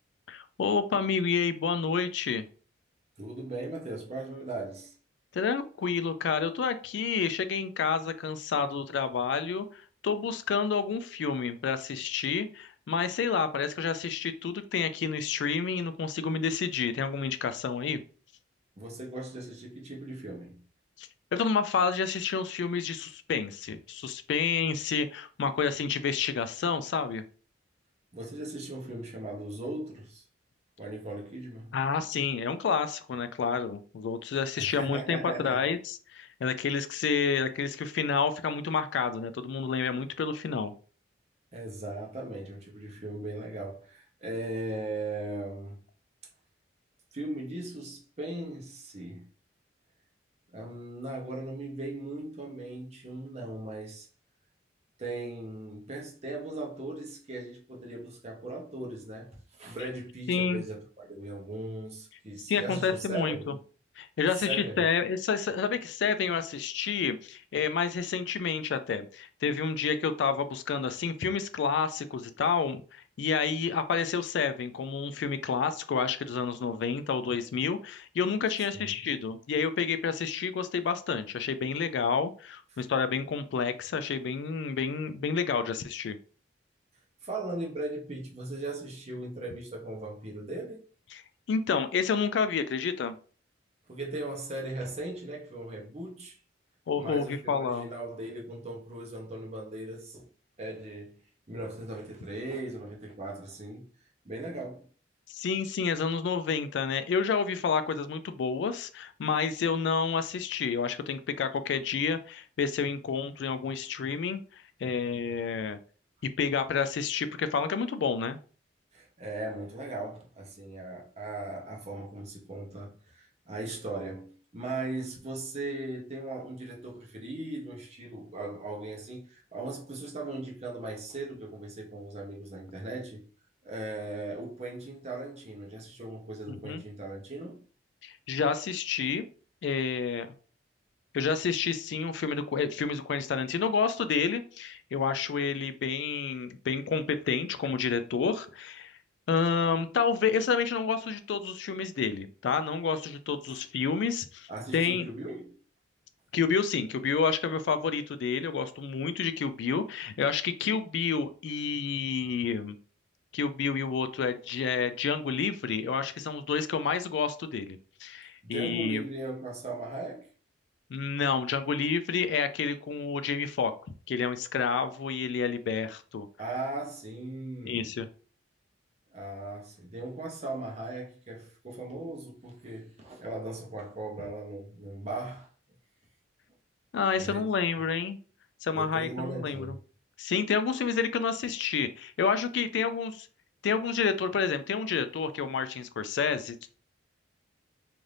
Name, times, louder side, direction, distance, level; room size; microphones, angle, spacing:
voice 1, 0.3-2.5 5.3-9.7 10.0-18.0 21.0-27.2 31.7-40.7 59.8-59.9 60.3-60.6 62.5-63.5 64.0-86.2 91.1-91.2 91.5-93.2 96.9-97.9 105.3-114.4 114.8-115.8 116.4-118.4 136.5-136.8 138.0-139.2 139.6-140.3 141.1-148.9 149.3-155.1 156.3-162.8 163.3-169.0 170.9-173.7 174.1-176.3 177.6-178.1 186.9-188.2 188.6-189.7 190.2-193.3 193.6-196.7, left 6 dB, 65° left, 0.3 m, -29 dB
voice 2, 3.2-4.9 18.8-20.6 28.1-30.2 30.8-31.8 34.6-35.6 41.5-45.8 47.1-49.3 50.5-54.1 55.0-63.5 64.4-64.9 78.7-78.9 87.2-90.8 93.9-96.4 97.0-100.3 100.6-101.2 101.5-103.9 104.2-104.9 118.9-133.2 133.6-137.6 153.5-153.6 154.5-155.6 168.4-170.3 176.4-177.9 179.1-185.5 187.1-187.4 188.7-189.8, right 2 dB, 35° right, 0.7 m, -38 dB
2.5 x 2.5 x 3.2 m
head